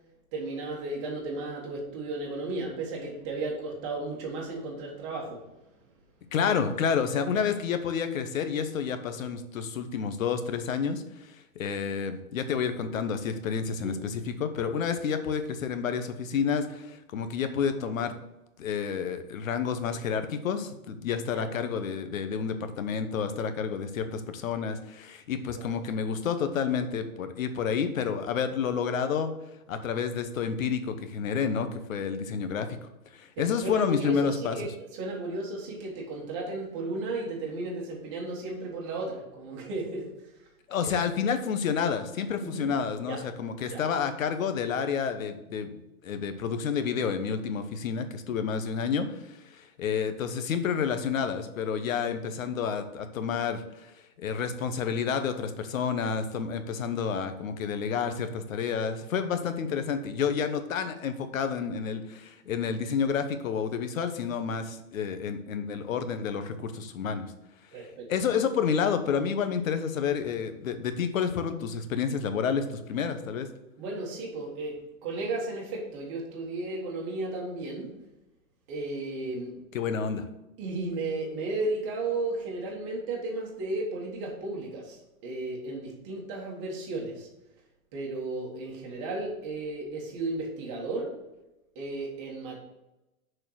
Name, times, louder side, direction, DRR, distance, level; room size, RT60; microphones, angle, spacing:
voice 1, 0.3-5.4 7.3-7.4 13.8-14.0 21.3-21.5 25.5-25.8 32.3-32.4 33.4-34.7 35.0-40.1 40.8-40.9 42.4-42.7 43.1-43.2 43.7-43.8 48.3-48.4 67.7-68.1 73.8-74.7 75.0-77.9 78.7-79.5 80.6-87.3 87.9-91.2 91.7-92.6, right 2 dB, 20° right, -2 dB, 1.3 m, -34 dB
voice 2, 6.3-18.1 18.6-29.3 29.7-32.8 33.1-34.6 40.7-45.7 46.0-67.2 67.8-73.5 79.7-80.2, left 6 dB, 65° left, 9 dB, 1.1 m, -30 dB
6.5 x 4.5 x 6.3 m, 0.94 s
hypercardioid pair, 180°, 43 cm